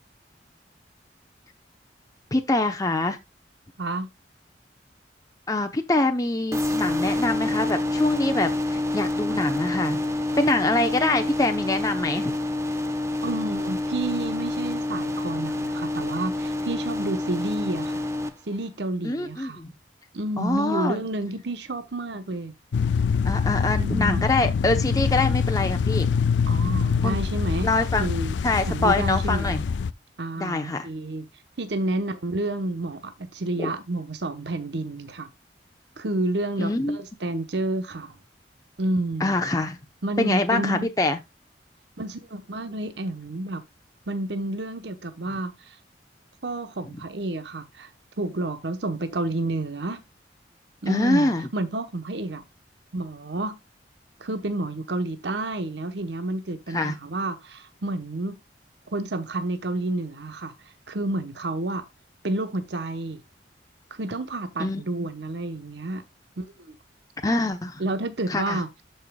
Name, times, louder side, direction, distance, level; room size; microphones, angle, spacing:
voice 1, 2.3-3.2 5.5-10.0 10.4-12.3 19.0-19.7 20.4-21.0 23.2-26.1 27.0-27.2 27.6-28.1 28.4-29.6 30.4-30.9 33.6-33.7 36.6-37.0 39.2-39.8 40.2-41.2 50.9-51.5 56.7-57.0 64.6-64.8 67.2-67.8 68.3-68.6, left 2 dB, 20° left, 0.8 m, -24 dB
voice 2, 3.8-4.1 13.2-18.1 18.5-19.6 20.1-22.5 23.8-24.2 26.5-27.7 28.0-28.3 28.6-29.5 30.2-31.2 31.6-35.3 36.0-38.2 38.8-39.3 40.0-40.9 42.0-43.6 44.1-45.8 46.4-47.9 48.2-50.0 50.8-52.4 52.9-53.6 54.2-58.4 58.9-61.9 62.2-63.2 63.9-66.0 66.4-66.7 67.8-68.7, right 2 dB, 70° right, 1.0 m, -30 dB
sound 1, 6.5-18.3, left 2 dB, 15° right, 1.1 m, -27 dB
kizkulesi-ambiance, 22.7-29.9, left 6 dB, 85° left, 0.4 m, -24 dB
13.0 x 5.6 x 2.3 m
head